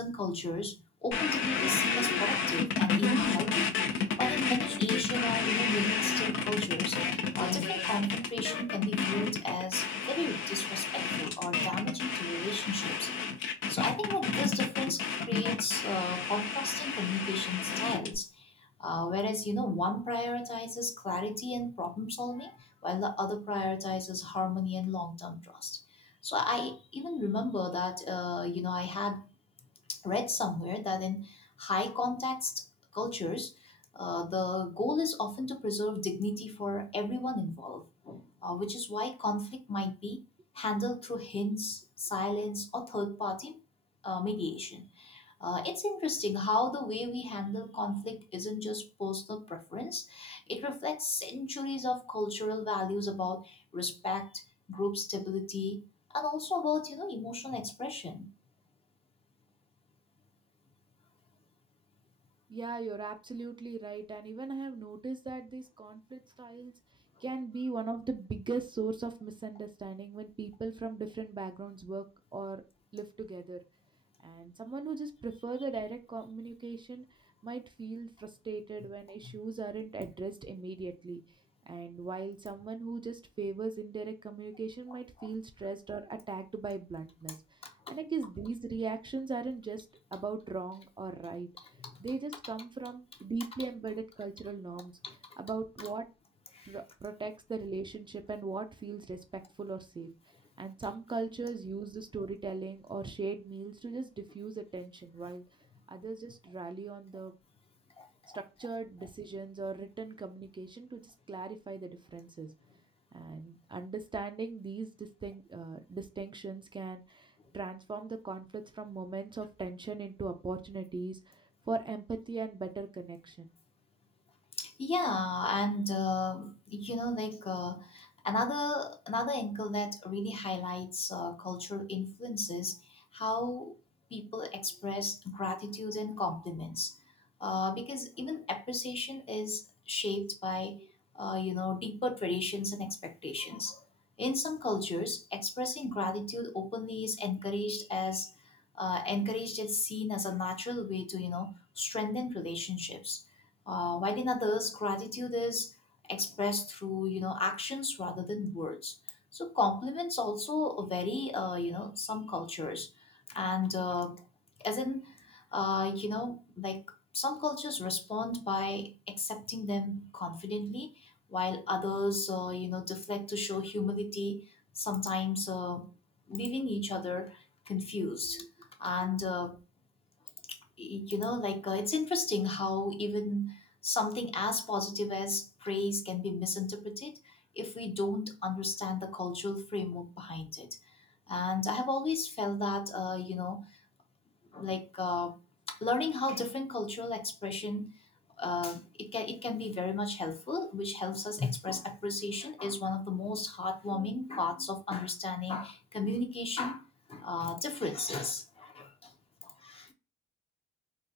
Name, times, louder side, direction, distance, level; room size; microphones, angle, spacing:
voice 1, 0.0-13.1 13.7-18.5 18.8-29.3 29.9-32.7 32.9-40.2 40.5-43.6 44.0-54.4 54.7-55.8 56.1-58.3 79.2-79.3 85.2-85.3 87.9-88.0 95.0-95.2 96.5-96.8 108.0-108.1 124.6-133.7 134.1-137.0 137.4-140.8 141.1-143.8 144.2-148.3 148.8-151.5 151.8-153.2 153.7-155.7 156.1-159.0 159.3-164.2 164.6-166.8 167.1-174.4 174.7-175.9 176.3-178.4 178.8-179.6 180.5-190.7 191.3-193.7 194.5-195.4 195.7-197.9 198.4-206.8 207.1-209.1 209.4-209.9, left 3 dB, 30° left, 0.6 m, -34 dB
sound 1, 1.1-18.1, left 6 dB, 80° left, 0.6 m, -31 dB
voice 2, 62.5-66.7 67.2-72.0 72.3-72.6 72.9-73.6 74.2-77.0 77.4-81.2 81.7-87.6 87.9-89.9 90.1-91.5 92.0-94.9 95.4-96.1 96.7-100.1 100.6-105.4 105.9-107.3 108.3-112.5 113.1-123.5 135.9-136.1 138.2-138.4 178.3-178.5 179.0-179.1, right 4 dB, 25° right, 0.4 m, -39 dB
3.8 x 2.3 x 2.7 m
cardioid pair, 90°, 20 cm